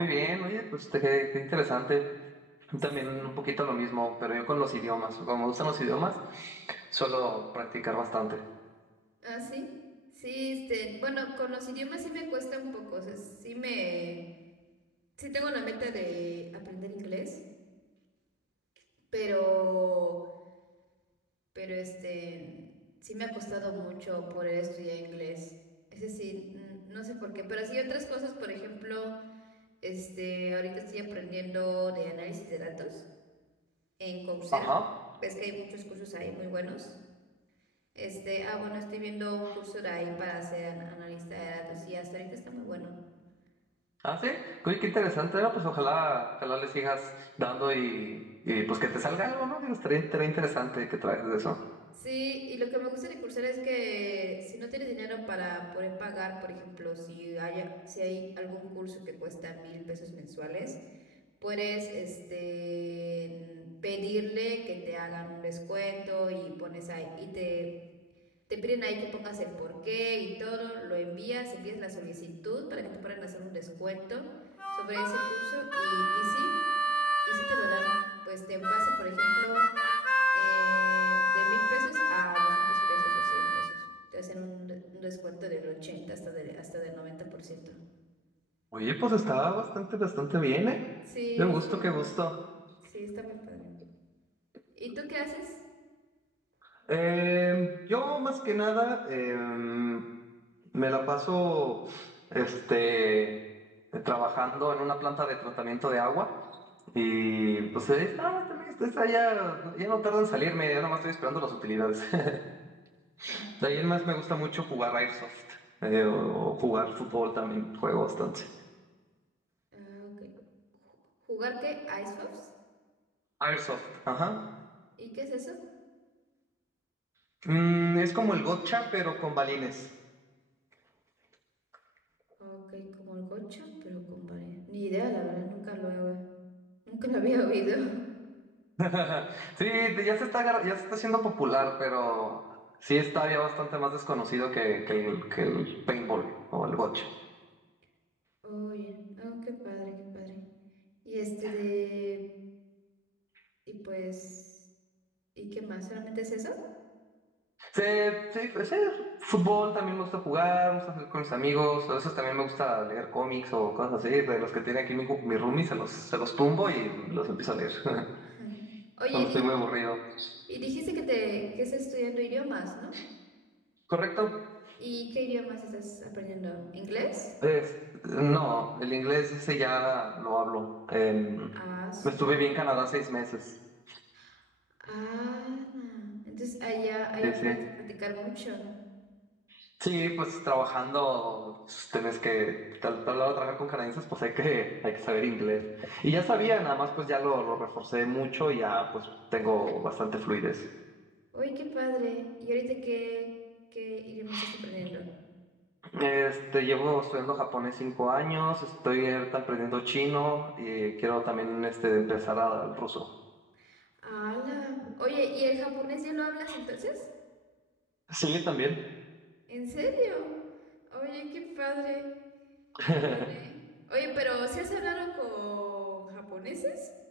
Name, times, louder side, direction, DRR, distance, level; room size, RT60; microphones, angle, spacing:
voice 1, 0.0-2.0 2.7-8.4 34.5-34.9 44.0-51.6 88.7-90.8 91.4-92.3 96.9-100.0 100.7-103.4 103.9-106.3 106.9-112.4 113.2-118.5 123.4-124.5 127.4-129.9 138.8-142.4 142.8-147.1 151.4-151.5 157.6-168.1 169.1-170.3 172.9-173.0 173.9-174.4 174.7-174.8 177.4-177.7 178.0-181.5 182.0-183.4 183.9-184.0 187.2-187.6 189.5-200.7 204.3-204.9 205.9-213.1 216.5-216.6 218.1-218.8 222.7-223.3, right 1 dB, 15° right, 2 dB, 1.3 m, -30 dB
voice 2, 9.2-9.7 10.2-14.2 15.2-17.3 19.1-20.2 21.5-22.6 23.0-25.5 25.9-29.2 29.8-33.0 34.0-34.7 35.2-36.9 37.9-42.9 52.0-60.7 61.4-67.7 68.5-74.3 74.8-76.5 77.3-78.0 78.2-79.6 80.3-83.7 84.1-87.8 91.1-92.0 92.9-93.7 94.8-95.5 107.5-107.9 113.2-113.5 119.7-120.1 120.8-120.9 121.3-122.3 125.0-125.6 132.4-136.2 136.9-138.1 148.4-150.4 151.0-152.2 153.7-154.3 155.4-156.6 168.4-168.6 169.0-169.5 170.5-173.0 174.8-177.3 181.5-182.3 184.1-184.4 184.8-188.7 201.3-203.3 203.7-205.1 213.6-217.0 219.5-220.3 220.9-222.1 223.1-223.6 223.9-226.8, right 1 dB, 70° right, 3 dB, 4.9 m, -35 dB
Harmonica, 74.6-78.1 78.6-83.7, equal, 5° left, 1.8 m, -28 dB
23.0 x 23.0 x 6.0 m, 1.3 s
head